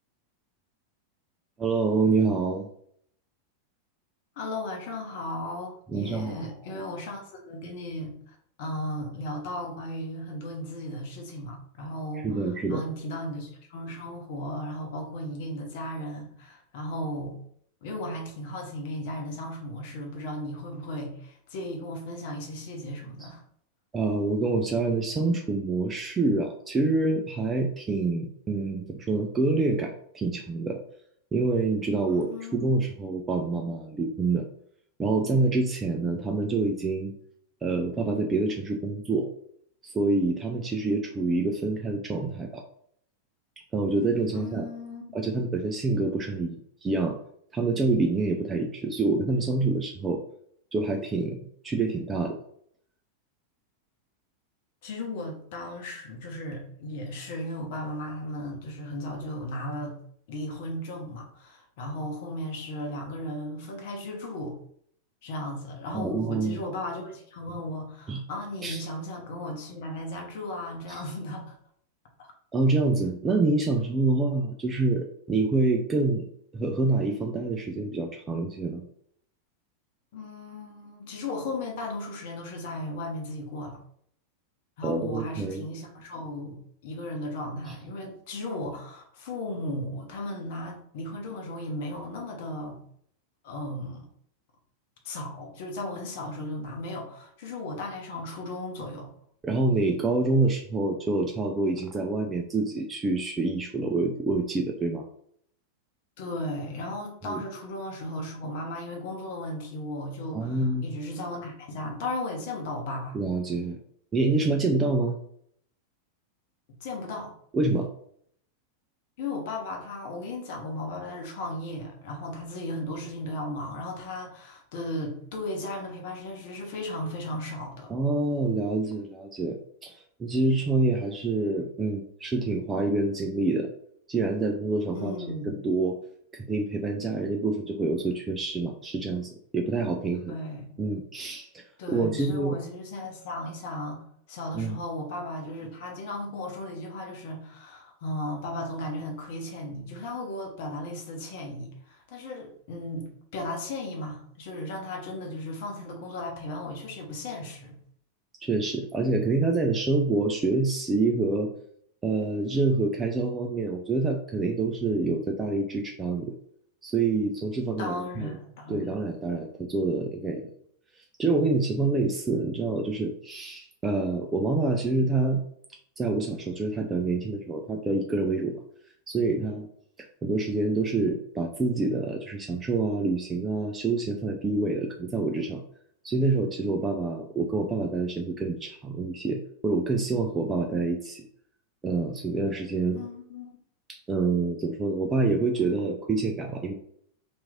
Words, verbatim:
Hello，你好，Hello，晚上好。你晚上好。因为我上次跟你嗯、呃聊到关于很多你自己的事情嘛，然后是的，是的，然后你提到你的学生生活，然后包括你跟你的家人，然后因为我还挺好奇你跟你家人的相处模式，不知道你会不会介意跟我分享一些细节什么的。呃，我跟我家人的相处模式啊，其实还挺，嗯，怎么说呢，割裂感挺强的。因为你知道，我初嗯哼。中的时候，爸爸妈妈离婚的，然后在那之前呢，他们就已经，呃，爸爸在别的城市工作，所以他们其实也处于一个分开的状态吧。那我觉得在这种情况下，嗯。而且他们本身性格不是很一一样，他们的教育理念也不太一致，所以我跟他们相处的时候就还挺区别挺大的。其实我当时就是也是因为我爸爸妈妈他们就是很早就拿了离婚证嘛，然后后面是两个人分开居住这样子，然后我其实哦，我爸爸就会经常问我啊，你想不想跟我去奶奶家住啊这样子的。哦，这样子，那你小时候的话，就是你会更和和哪一方待的时间比较长一些呢？嗯，其实我后面大多数时间都是在外面自己过了。然后我哦还是，OK，挺享受一个人的状态，因为其实我父母他们拿离婚证的时候也没有那么的，嗯，早，就是在我很小的时候就拿，没有，就是我大概上初中左右。然后你高中的时候就差不多已经在外面自己去学艺术了，我有我有记得，对吗？对，然后当时初中的时候，是我妈妈因为工作的问题，我就哦，一直是在我奶奶家，当然我也见不到我爸爸，了解。你你什么见不到吗？见不到。为什么？因为我爸爸他，我跟你讲过嘛，我爸爸他是创业，然后他自己很多事情都要忙，然后他的对家人的陪伴时间其实是非常非常少的。哦，了解了解。其实创业还是，嗯，是挺花一个人精力的。既然在工作上花的时间嗯，更多，肯定陪伴家人那部分就会有所缺失嘛，是这样子，也不太好平衡。对嗯，我对，所以我其实，其实现在想一想，小的时嗯，候我爸爸就是他经常会跟我说的一句话就是，嗯、爸爸总感觉很亏欠你，就是他会给我表达类似的歉意，但是嗯，表达歉意嘛，就是让他真的就是放下他的工作来陪伴我，确实也不现实。确实，而且肯定他在你的生活、学习和呃任何开销方面，我觉得他肯定都是有在大力支持到你的。所以从这方面来看，当然，当对，当然，然当然，他做的应该也其实我跟你情况类似，你知道，就是，呃，我妈妈其实她在我小时候，就是她比较年轻的时候，她比较以个人为主嘛，所以她很多时间都是把自己的就是享受啊、旅行啊、休闲放在第一位的，可能在我之上。所以那时候其实我爸爸，我跟我爸爸待的时间会更长一些，或者我更希望和我爸爸待在一起。呃，所以那段时间，嗯。嗯，怎么说呢？我爸也会觉得亏欠感吧，因为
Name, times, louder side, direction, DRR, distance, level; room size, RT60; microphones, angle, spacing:
voice 1, 1.6-2.7 5.9-6.4 6.7-6.8 12.2-12.8 23.9-30.8 31.3-34.5 35.0-37.1 37.6-39.3 39.8-42.6 43.7-44.7 45.1-47.2 47.5-50.2 50.7-51.4 51.6-52.4 65.9-66.6 68.1-68.2 68.6-68.8 70.9-71.0 72.5-76.3 76.5-78.9 84.8-85.6 99.4-105.1 107.2-107.4 110.3-110.9 113.1-113.8 114.1-115.2 117.5-117.9 127.9-129.6 129.8-133.7 134.1-135.9 136.3-140.4 140.8-142.6 144.5-144.8 158.4-161.5 162.0-166.3 166.8-168.4 168.7-170.5 171.2-175.4 176.0-178.6 179.1-179.7 180.2-185.6 186.0-191.2 191.8-193.0 193.9-196.7, right 3 dB, 20° right, 2 dB, 0.4 m, -27 dB
voice 2, 4.4-17.4 17.8-23.4 32.1-32.6 44.3-45.0 54.8-60.0 60.3-64.6 65.2-71.5 80.1-83.8 84.8-92.8 93.4-94.1 95.0-99.1 106.2-113.2 116.8-117.3 119.2-127.9 134.9-135.5 140.3-140.8 141.8-157.8 167.8-168.9 192.9-193.6, left 1 dB, 50° left, 2 dB, 0.8 m, -36 dB
3.0 x 2.6 x 3.6 m, 0.66 s
figure-of-eight pair, 90°, 0 cm